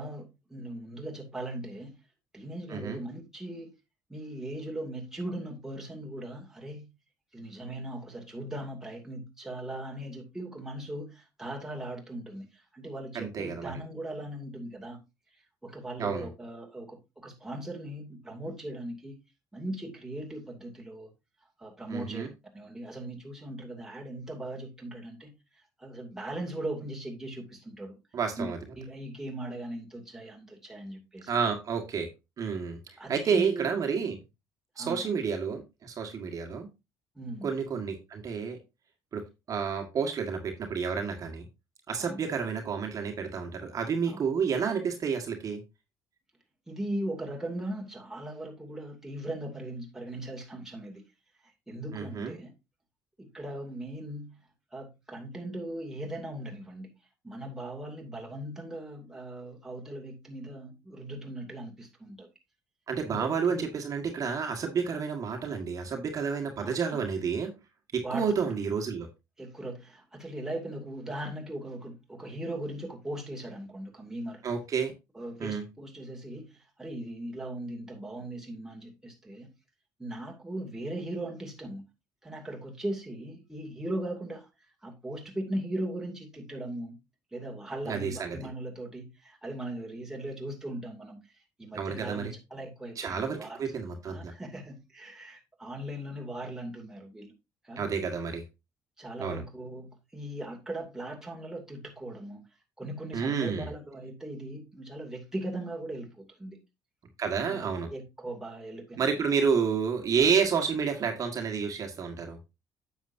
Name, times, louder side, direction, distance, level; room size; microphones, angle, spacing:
voice 1, 0.0-2.0 2.3-3.7 4.1-6.9 7.3-15.0 15.3-19.1 19.5-21.1 21.6-22.3 22.5-25.4 25.8-28.0 28.4-31.3 33.0-33.7 34.8-35.1 37.1-37.5 42.0-42.3 44.1-44.2 46.7-51.1 51.7-52.5 53.2-54.4 54.7-56.9 57.2-62.3 63.1-63.7 66.6-66.7 68.0-68.5 69.4-74.4 75.1-79.5 80.0-81.9 82.2-84.5 84.8-87.0 87.3-93.6 94.1-97.3 97.6-97.9 99.0-102.4 102.8-106.6 107.3-109.2, right 1 dB, 5° right, 2.6 m, -39 dB
voice 2, 2.7-3.0 13.1-13.7 16.0-16.3 21.9-22.3 28.1-28.6 31.3-32.1 32.4-32.8 33.1-34.2 34.8-36.7 37.4-38.6 39.1-39.2 39.5-41.5 41.9-45.6 51.9-52.3 62.9-67.5 67.9-69.1 74.4-74.9 75.4-75.6 87.9-88.4 91.7-92.3 93.0-94.3 97.8-98.4 99.2-99.4 103.1-103.7 107.2-107.9 109.0-112.4, right 6 dB, 50° right, 1.8 m, -30 dB
9.4 x 7.3 x 2.7 m
cardioid pair, 95°, 8 cm